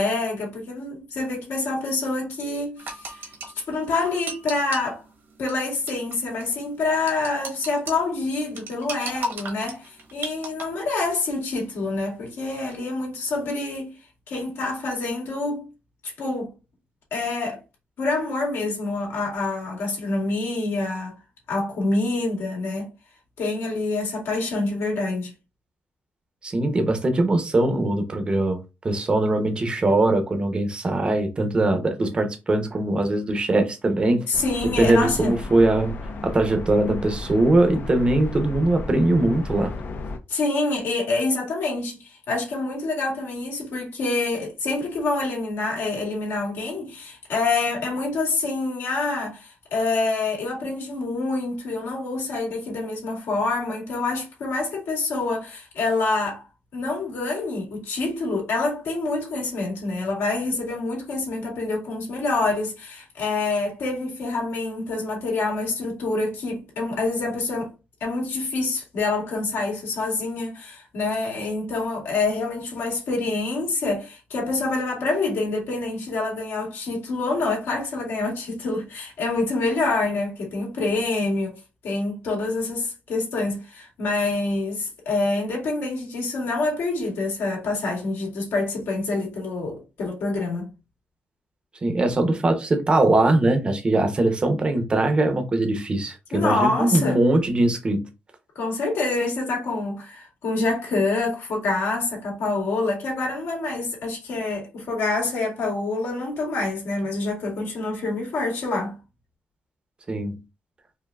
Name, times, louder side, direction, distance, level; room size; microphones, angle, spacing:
voice 1, 0.0-3.3 3.7-5.0 5.4-13.9 14.3-15.7 16.0-16.5 17.1-17.6 18.0-21.1 21.5-22.9 23.4-25.3 34.3-35.4 40.3-56.5 56.7-67.7 68.0-90.7 96.3-97.2 98.6-109.0, left 3 dB, 80° left, 2.0 m, -26 dB
sound 1, 2.8-4.9 5.5-5.6 5.9-6.2 6.4-6.5 7.1-7.9 8.4-10.6, right 2 dB, 65° right, 1.2 m, -34 dB
voice 2, 26.4-28.6 28.8-34.2 34.8-35.9 36.2-39.7 91.8-98.0 110.1-110.4, right 2 dB, 25° right, 0.7 m, -21 dB
sound 2, 34.3-40.2, left 3 dB, 55° left, 0.5 m, -34 dB
4.7 x 2.7 x 2.3 m
wide cardioid pair, 150°, 4 cm